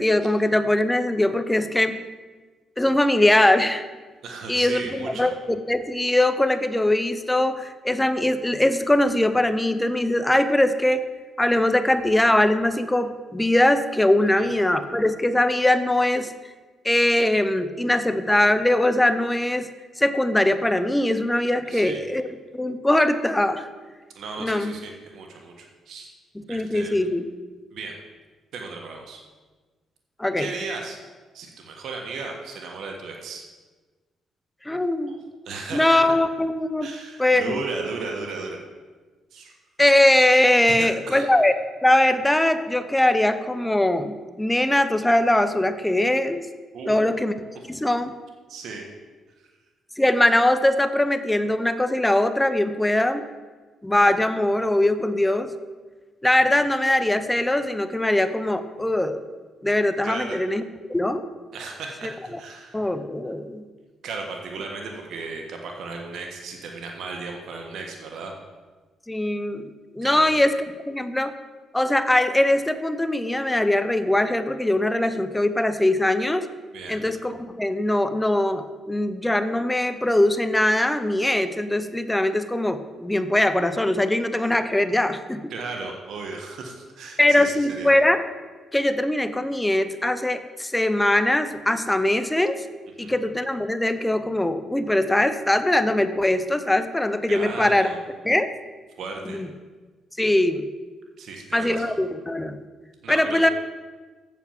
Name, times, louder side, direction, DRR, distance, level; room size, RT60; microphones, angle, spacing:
voice 1, 0.0-2.0 2.8-3.8 4.5-11.0 11.4-16.3 16.8-19.7 20.0-23.7 24.4-24.7 26.5-27.2 30.2-30.5 34.6-35.2 35.7-36.9 37.2-37.6 39.8-41.5 41.8-46.5 46.9-47.3 47.7-48.1 50.0-53.2 53.8-55.5 56.2-59.2 59.6-60.6 60.9-61.2 62.7-63.6 69.1-70.5 70.9-71.3 71.7-76.5 76.9-85.5 87.2-88.2 88.7-92.6 93.0-97.9 98.2-98.5 99.3-99.5 100.2-100.7 101.5-102.6 103.1-103.5, left 1 dB, 10° left, 11 dB, 0.7 m, -21 dB
voice 2, 4.2-5.3 14.3-14.5 21.7-22.0 24.1-26.1 26.5-27.0 27.7-28.0 28.5-29.2 30.4-31.0 31.3-33.5 35.1-35.2 35.4-36.2 36.8-38.6 39.3-39.5 40.7-41.3 46.7-47.1 47.7-47.8 48.5-48.8 60.0-60.4 61.5-62.9 64.0-68.3 70.0-70.2 76.7-77.0 85.5-87.9 93.0-93.1 97.3-98.0 99.0-99.4 101.2-101.9 103.0-103.4, right 4 dB, 70° right, 2 dB, 1.5 m, -35 dB
8.3 x 7.1 x 7.2 m, 1.3 s
cardioid pair, 90°, 0 cm